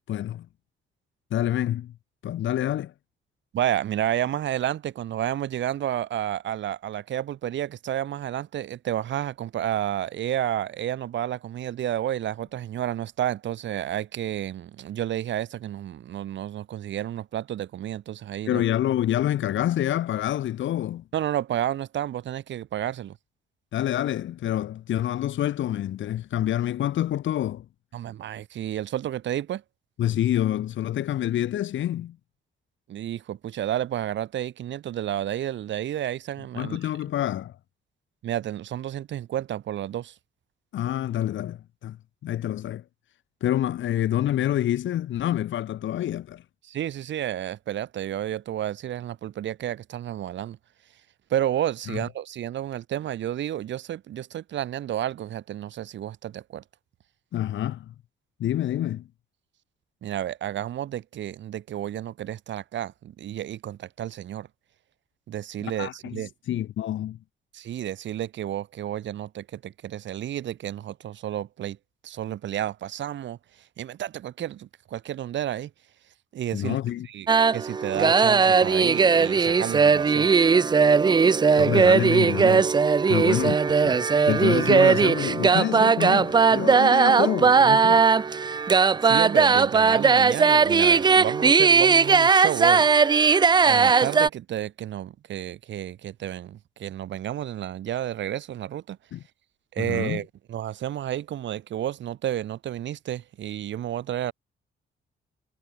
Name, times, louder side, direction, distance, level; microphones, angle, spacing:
voice 1, 0.1-0.5 1.3-1.9 2.2-2.9 18.5-21.0 23.7-27.7 30.0-32.2 36.6-37.5 40.7-42.0 42.2-42.8 43.4-46.4 51.9-52.0 57.3-57.9 58.4-59.0 65.6-67.2 76.5-77.1 81.6-82.7 83.1-83.6 83.8-88.0 99.1-99.2 99.8-100.2, left 12 dB, 85° left, 1.8 m, -27 dB
voice 2, 3.5-18.6 21.1-23.2 27.9-29.6 32.9-36.8 38.2-40.1 46.6-50.6 51.3-56.6 60.0-64.5 65.3-66.3 67.5-71.8 72.0-73.4 73.8-75.7 76.3-76.8 77.0-77.3 77.5-80.3 89.0-92.9 93.6-99.0 99.7-104.3, right 11 dB, 75° right, 1.5 m, -31 dB
sound 1, 77.3-94.3, right 5 dB, 25° right, 0.4 m, -19 dB
cardioid pair, 140°, 19 cm